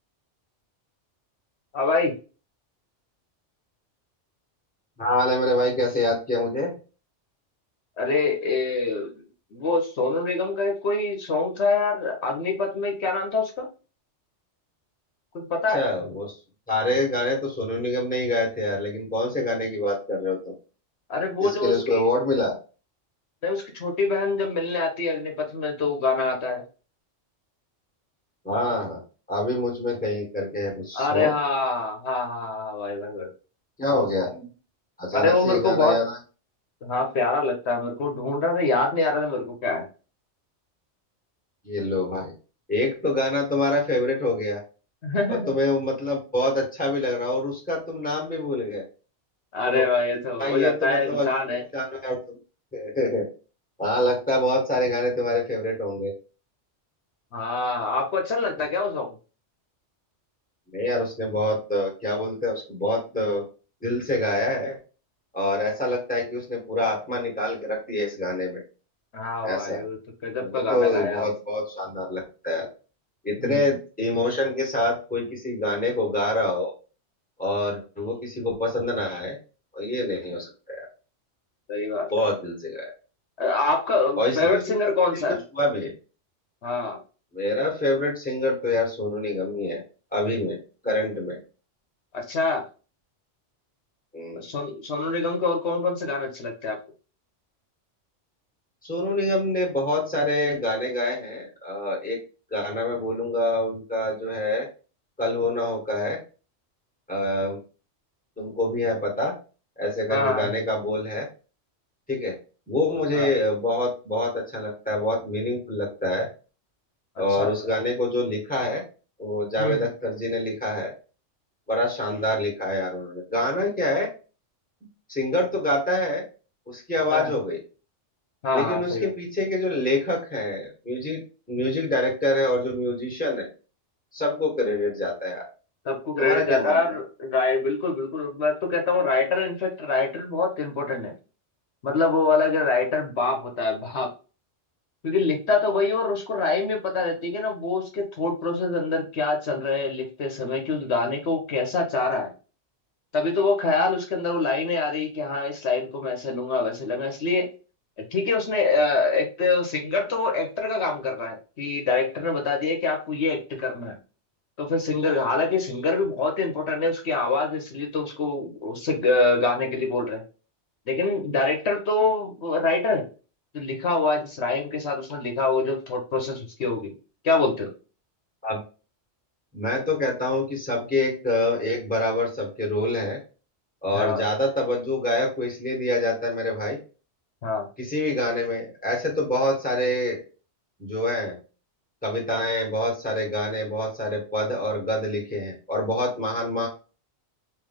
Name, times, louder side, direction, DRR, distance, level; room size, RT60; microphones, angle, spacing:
voice 1, 1.7-2.1 8.0-9.2 9.5-13.7 15.3-15.8 21.1-22.0 23.4-26.6 30.9-33.3 33.9-34.0 34.4-34.5 35.1-36.0 36.8-39.9 45.0-45.5 49.5-51.6 57.3-59.1 69.1-70.0 70.2-71.3 73.4-73.6 81.7-82.1 83.4-85.4 86.6-87.0 92.1-92.7 94.4-96.8 110.1-110.5 113.1-113.3 117.4-117.5 119.6-119.9 127.1-127.3 128.4-129.1 135.8-141.1 141.8-144.1 145.0-152.3 153.1-157.5 158.1-164.0 164.6-170.2 170.9-173.1 173.5-176.9 177.2-177.7 183.9-184.2 187.4-187.7, left 3 dB, 70° left, 2 dB, 1.1 m, -25 dB
voice 2, 5.0-6.7 15.7-16.3 16.7-20.4 21.4-22.5 28.4-29.0 29.3-31.3 33.8-34.3 35.0-36.2 41.6-42.3 42.7-44.6 45.3-48.8 49.7-49.9 50.4-51.3 51.7-52.4 52.7-53.3 53.8-56.1 60.7-63.5 63.8-64.8 65.3-68.6 69.4-69.8 70.4-72.7 73.2-76.7 77.4-79.4 79.7-80.9 82.1-82.9 84.2-84.8 85.1-85.2 85.5-85.9 87.3-89.8 90.1-91.4 94.1-94.4 98.8-102.2 102.5-104.7 105.2-106.2 107.1-107.6 108.4-109.3 109.8-111.3 112.1-112.4 112.7-116.3 117.2-118.8 119.2-120.9 121.7-124.1 125.1-126.2 126.7-127.6 128.5-131.2 131.5-133.5 134.1-135.5 136.2-136.9 178.4-178.6 179.5-183.2 183.8-186.8 187.8-190.2 190.8-191.4 192.0-196.7, left 1 dB, 5° left, -1 dB, 1.6 m, -26 dB
3.2 x 3.2 x 3.6 m, 0.34 s
omnidirectional pair, 1.2 m